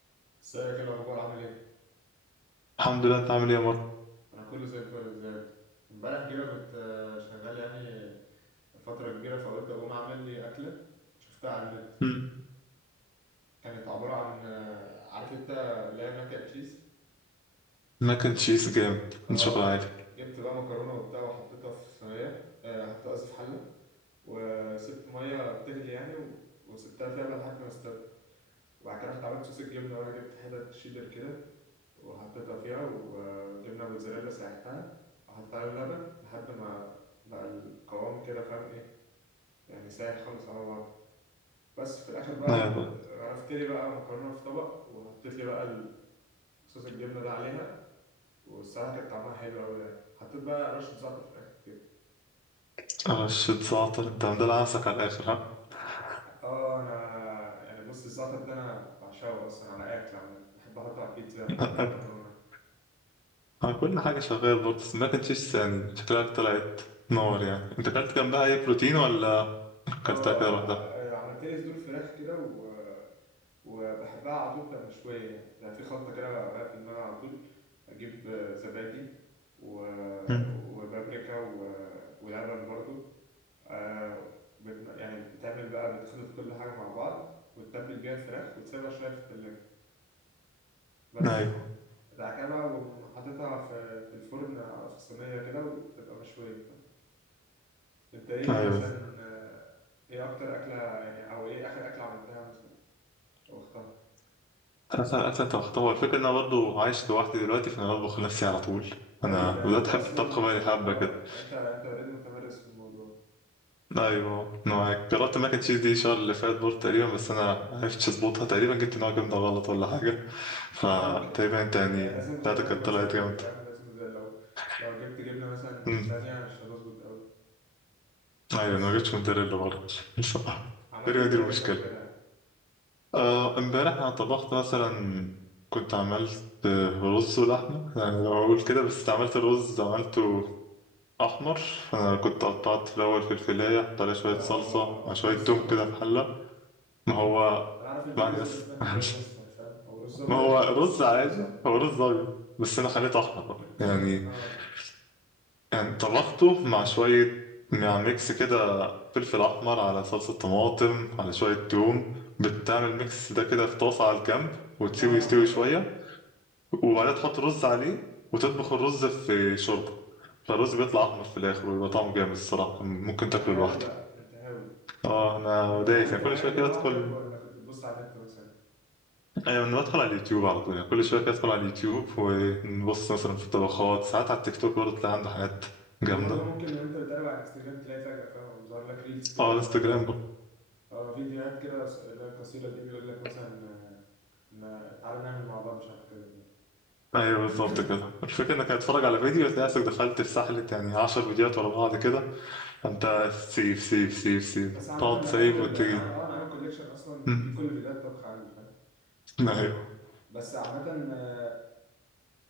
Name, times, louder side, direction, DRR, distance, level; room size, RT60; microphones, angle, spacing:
voice 1, 0.4-1.6 4.3-5.4 5.9-8.1 8.7-10.8 11.2-11.9 13.6-16.7 19.3-19.7 20.2-22.4 22.6-23.6 24.2-26.4 26.6-28.0 28.8-31.4 32.0-34.9 35.3-36.9 37.2-38.8 39.7-40.8 41.8-45.9 46.7-47.7 48.4-51.7 56.4-62.3 70.0-73.0 73.6-77.4 77.9-79.1 79.6-83.0 83.6-84.3 84.6-87.2 87.6-89.5 91.1-91.3 92.1-96.8 98.1-99.7 100.1-102.7 103.5-103.9 109.2-113.1 121.0-121.4 121.9-124.5 124.8-127.2 128.7-128.9 130.9-132.1 144.2-145.8 147.8-150.5 150.9-151.6 153.6-154.5 164.8-165.6 173.1-174.7 175.7-178.5 186.0-190.0 190.9-194.0 194.5-196.4 197.5-197.9 204.7-208.7 210.3-211.5, right 1 dB, 40° right, -3 dB, 4.7 m, -38 dB
voice 2, 2.8-3.7 12.0-12.2 18.0-19.0 19.3-19.8 42.5-42.8 53.0-55.4 55.7-56.2 61.6-61.9 63.6-69.5 69.9-70.0 70.3-70.7 80.3-80.5 91.2-91.5 98.5-98.8 104.9-108.9 109.2-110.0 110.3-110.9 113.9-122.1 122.4-122.5 122.8-123.3 124.6-124.9 125.9-126.0 128.5-130.6 131.1-131.8 133.1-135.3 135.7-140.5 141.2-146.3 147.1-147.6 148.2-148.4 148.8-149.1 150.3-152.3 152.6-153.5 153.8-154.9 155.7-157.3 157.7-162.0 162.4-164.5 164.8-166.2 166.8-168.0 168.3-169.8 170.5-173.7 175.0-177.1 179.4-185.5 186.0-186.4 189.4-190.1 197.1-206.0 207.3-207.5 209.4-209.9, left 1 dB, 25° left, 2 dB, 1.3 m, -27 dB
19.5 x 16.5 x 2.5 m, 0.88 s
head